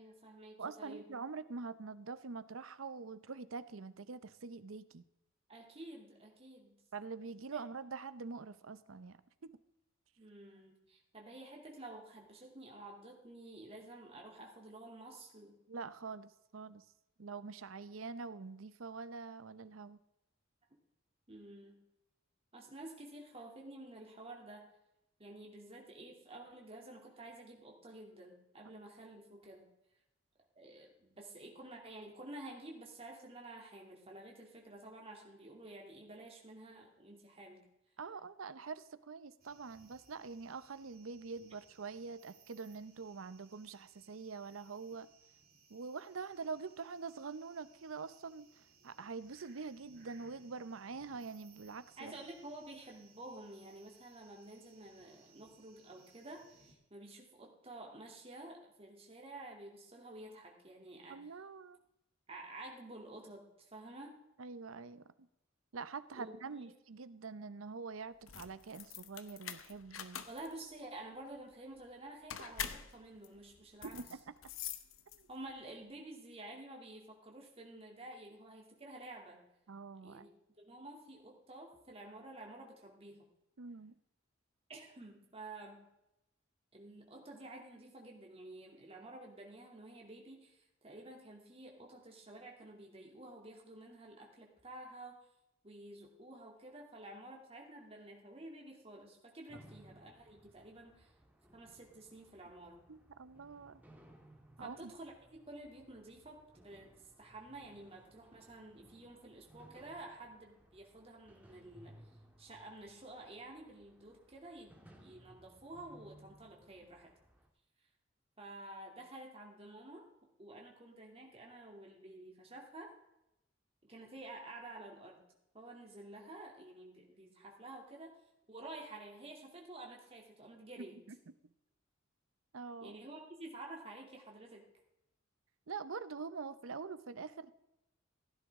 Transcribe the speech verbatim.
ايوه فهماكي. واصلا انت طيب. عمرك ما هتنضفي مطرحها وتروحي تاكلي، ما انت كده تغسلي ايديكي. اكيد اكيد. فاللي بيجيله امراض ده حد مقرف اصلا يعني. مم. طب هي حتة لو خربشتني او عضتني لازم اروح اخد اللي هو المصل؟ لا خالص خالص، لو مش عيانة ونضيفة ولا ولا الهوا. مم. اصل ناس كتير خوفتني من الحوار ده، يعني بالذات ايه في اول الجواز انا كنت عايزة اجيب قطة جدا قبل ما اخلف وكده. إيه، بس ايه كنا يعني كنا هنجيب، بس عرفت ان انا حامل فلغيت الفكرة طبعا، عشان بيقولوا يعني ايه بلاش منها وانتي حامل. اه اه، لا الحرص كويس طبعا، بس لا يعني اه خلي البيبي يكبر شوية، تأكدوا ان انتوا ما عندكمش حساسية ولا هو. وواحدة واحدة، لو جبتوا حاجة صغنونة كده اصلا ه- هيتبسط بيها جدا ويكبر معاها يعني، بالعكس. عايزه اقول لك هو بيحبهم، يعني مثلا لما بننزل ن- نخرج او كده، ما بيشوف قطه ماشيه في الشارع بيبص لها ويضحك يعني. ع- الله. عاجبه القطط، فاهمه؟ ايوه ايوه. لا حتى هتنمي و- فيه جدا ان هو يعطف على كائن صغير ويحبه. والله بصي انا برضه اللي مخليني متردده ان انا خايفه على القطه منه، مش مش العكس. هما ال- البيبيز يعني ما بيفكروش في ان ده، يعني هو هيفتكرها لعبه. اه. يعني ماما في قطه في العماره العماره بتربيها. أمم. ف القطة دي عادي نظيفة جدا، يعني العمارة بتبنيها من وهي بيبي. تقريبا كان في قطط الشوارع كانوا بيضايقوها وبياخدوا منها الأكل بتاعها ويزقوها وكده، فالعمارة بتاعتنا اتبنتها وهي بيبي خالص، فكبرت فيها بقى يجي تقريبا خمس ست سنين في العمارة. الله. اه. فبتدخل عادي كل البيوت نظيفة، بت- بتستحمى يعني، ما بتروح مثلا في يوم في الأسبوع كده حد بياخدها من الشقة من الشقق يعني بالدور كده ي- ينظفوها وتنطلق هي براحتها. فدخلت عند ماما وانا كنت هناك انا والبيبي فشافها. كانت هي قاعده على الارض، فهو نزل لها يعني بي- بيزحف لها وكده ورايح عليها، هي شافته قامت خافت وقامت جريت. اه. يعني هو عايز يتعرف عليكي حضرتك. لا برضه هما في الاول وفي الاخر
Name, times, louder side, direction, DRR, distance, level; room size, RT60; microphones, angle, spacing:
voice 1, 0.0-1.1 5.5-6.8 7.5-7.6 10.2-15.6 21.3-21.8 22.5-24.7 25.2-29.7 30.5-37.6 52.0-61.3 62.3-64.2 66.1-66.7 70.3-74.0 75.3-79.4 80.0-80.3 80.6-83.3 84.7-85.9 86.7-95.2 95.6-101.1 101.5-102.8 104.6-105.1 105.5-112.0 112.4-117.1 118.4-120.1 120.4-122.9 123.8-125.3 125.5-128.2 128.5-131.0 132.8-134.6, right 2 dB, 30° right, 0 dB, 2.6 m, -51 dB
voice 2, 0.6-5.1 6.9-9.5 15.7-16.8 17.2-20.0 28.6-28.7 38.0-45.1 45.7-48.5 48.8-52.1 61.1-61.8 64.4-65.0 65.7-70.3 73.8-74.2 79.7-80.3 83.6-83.9 102.9-103.8 104.6-104.9 131.1-131.2 132.5-133.0 135.7-137.5, right 4 dB, 85° right, 15 dB, 0.7 m, -45 dB
sound 1, 39.4-56.7, right 5 dB, 50° right, 2.6 m, -66 dB
sound 2, 68.1-75.5, left 9 dB, 90° left, 0.9 m, -46 dB
sound 3, 99.5-117.5, right 1 dB, 10° right, 1.6 m, -62 dB
16.0 x 10.0 x 3.6 m, 0.86 s
head